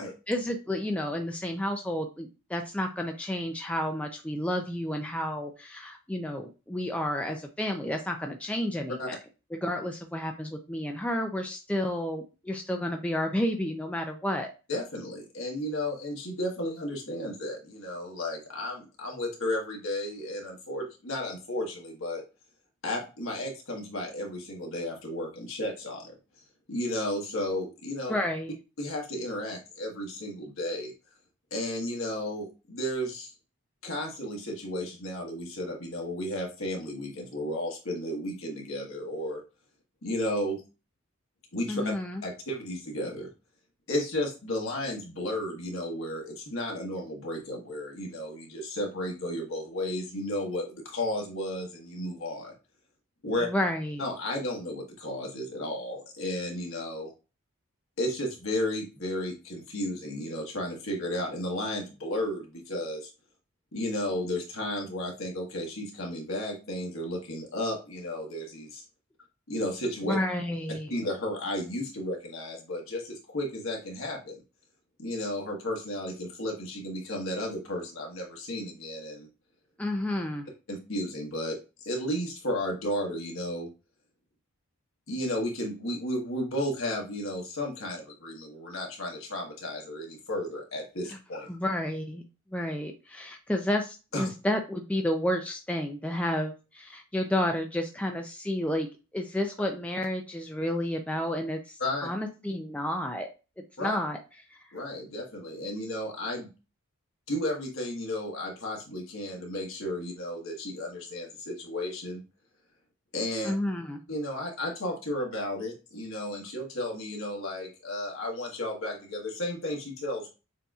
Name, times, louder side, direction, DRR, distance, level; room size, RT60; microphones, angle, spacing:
voice 1, 0.3-9.2 9.5-14.5 28.1-28.5 41.7-42.2 53.4-54.0 70.0-70.9 79.8-80.5 91.1-91.2 91.5-92.2 92.5-98.9 99.1-103.3 103.8-104.2 104.5-104.6 113.4-114.0, left 1 dB, 5° left, 3 dB, 0.3 m, -31 dB
voice 2, 14.7-22.2 22.8-26.1 26.7-28.1 28.8-30.9 31.5-33.3 33.8-39.4 40.0-40.6 41.5-41.9 42.2-43.3 43.9-52.5 53.2-53.5 54.0-57.1 58.0-63.1 63.7-68.8 69.5-70.2 70.9-74.4 75.0-79.3 80.7-83.7 85.1-91.5 94.1-94.3 101.8-102.1 103.8-104.0 104.7-106.5 107.3-112.2 113.1-113.5 114.1-120.3, left 1 dB, 65° left, 1 dB, 1.3 m, -33 dB
6.8 x 2.7 x 2.3 m, 0.31 s
head